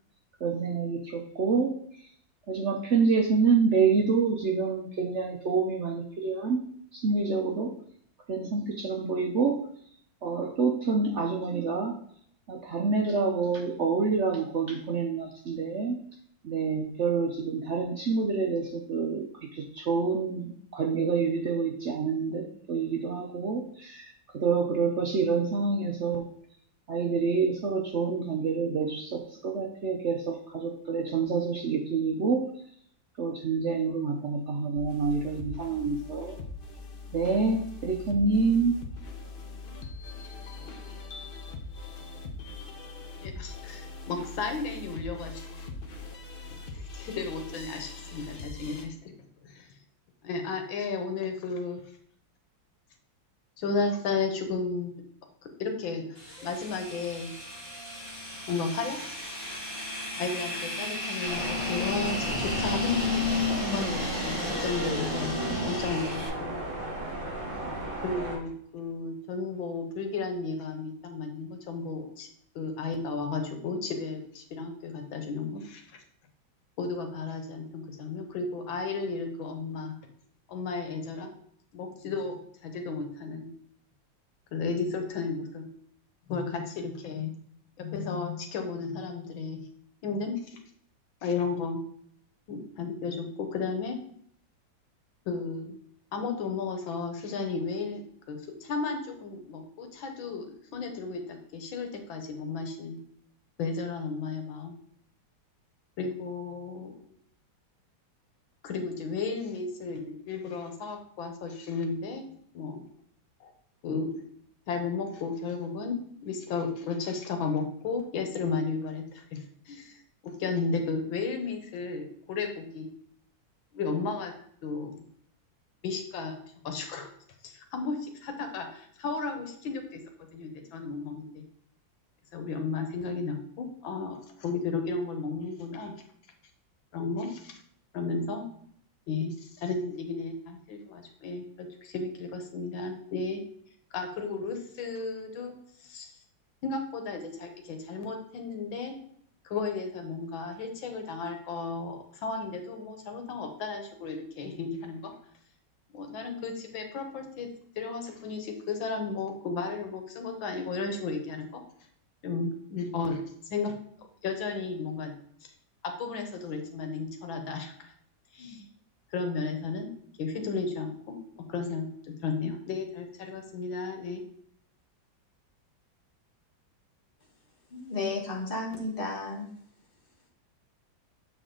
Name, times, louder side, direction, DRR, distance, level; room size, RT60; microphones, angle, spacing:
voice 1, 0.4-1.7 2.5-6.6 6.9-7.7 8.3-9.6 10.2-11.9 12.5-16.0 16.4-26.3 26.9-32.5 33.2-36.4 37.1-38.8, right 4 dB, 75° right, 2 dB, 0.6 m, -27 dB
sound 1, 34.8-48.9, left 3 dB, 70° left, 0.5 m, -42 dB
voice 2, 43.2-45.7 46.7-49.1 49.4-49.7 50.2-51.8 53.6-54.9 55.4-57.3 58.5-59.0 60.2-65.4 65.7-66.6 68.0-72.3 72.6-75.8 76.8-80.0 80.5-81.3 81.7-82.4 82.6-83.5 84.5-85.7 86.3-87.4 87.8-89.6 90.0-90.4 91.2-91.8 92.5-94.0 95.3-95.8 96.1-103.0 103.6-104.7 106.0-107.0 108.6-112.2 112.5-112.8 113.4-113.5 113.8-114.2 114.7-119.4 119.7-120.0 120.2-122.9 123.7-124.3 124.6-124.9 125.8-126.4 126.7-127.1 127.4-130.0 130.3-131.4 132.3-136.0 136.9-137.6 137.9-138.4 139.1-143.4 143.9-145.5 145.9-146.1 146.6-148.9 149.5-155.1 155.9-157.5 157.8-161.6 162.2-163.2 163.5-163.7 164.2-165.1 165.8-167.9 168.3-168.7 169.1-169.9 170.2-174.2, left 4 dB, 90° left, 5 dB, 1.8 m, -34 dB
sound 2, 56.2-66.3, left 2 dB, 10° right, 3.0 m, -33 dB
sound 3, 61.2-68.4, right 1 dB, 30° right, 2.0 m, -35 dB
voice 3, 177.7-179.5, left 3 dB, 30° left, -1 dB, 1.6 m, -33 dB
7.3 x 4.5 x 3.8 m, 0.63 s
omnidirectional pair, 2.1 m